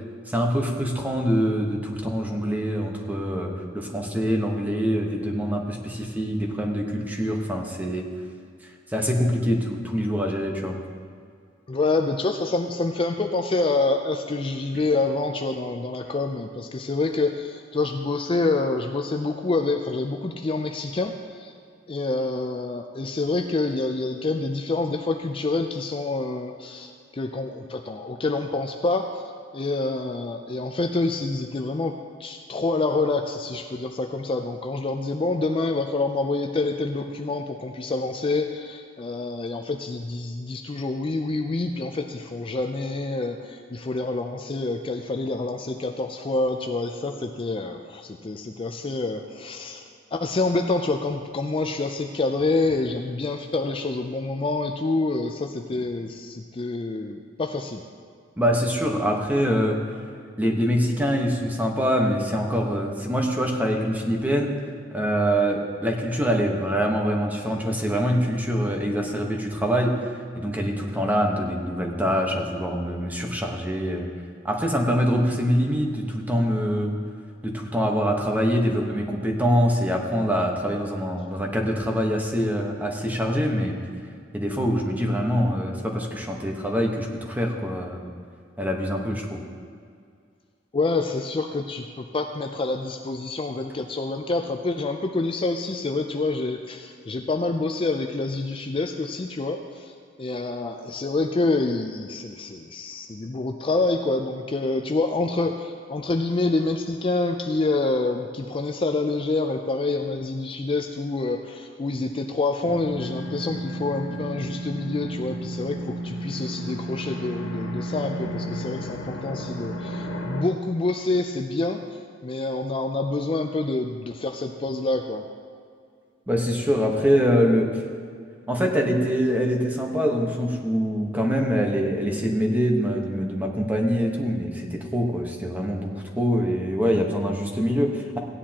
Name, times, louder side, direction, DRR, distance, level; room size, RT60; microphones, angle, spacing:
voice 1, 0.3-8.1 8.9-10.8 58.4-59.8 60.4-64.5 64.9-70.0 70.4-74.1 74.4-76.9 77.4-83.7 84.3-88.0 88.6-89.4 126.3-127.8 128.5-138.2, equal, 10° right, 1 dB, 1.1 m, -24 dB
voice 2, 11.7-21.5 21.9-29.2 29.5-49.8 50.1-57.8 90.7-125.3, left 3 dB, 30° left, 4 dB, 0.4 m, -27 dB
sound 1, 112.6-120.4, right 1 dB, 75° left, 1.0 m, -33 dB
16.5 x 9.9 x 2.9 m, 2.2 s
head